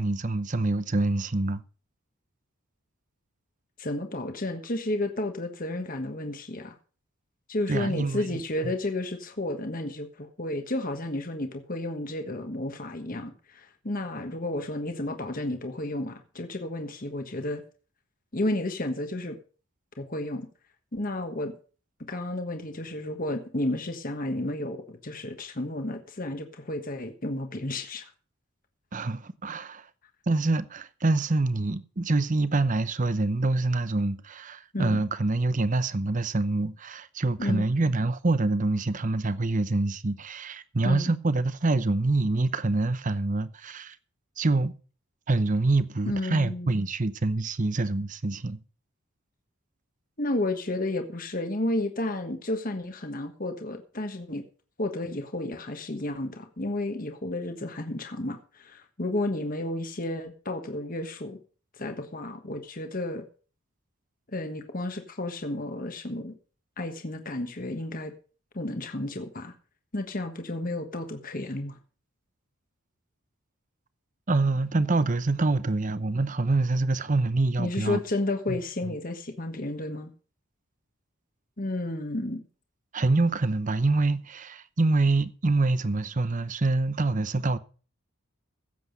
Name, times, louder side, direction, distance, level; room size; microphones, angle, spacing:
voice 1, 0.0-1.6 7.7-8.7 28.9-29.9 30.3-44.0 44.4-44.7 45.3-48.6 74.3-78.0 78.5-78.6 82.9-87.6, right 2 dB, 35° right, 0.7 m, -26 dB
voice 2, 3.8-6.7 7.5-17.6 18.3-19.4 20.0-20.5 20.9-21.5 22.1-28.1 34.7-35.0 37.4-37.6 40.8-41.1 46.0-46.7 50.2-54.4 54.8-61.4 61.8-63.2 64.3-66.3 66.8-68.1 68.5-69.5 69.9-71.8 77.6-80.1 81.6-82.4, left 1 dB, 40° left, 1.4 m, -32 dB
16.0 x 7.9 x 5.2 m
head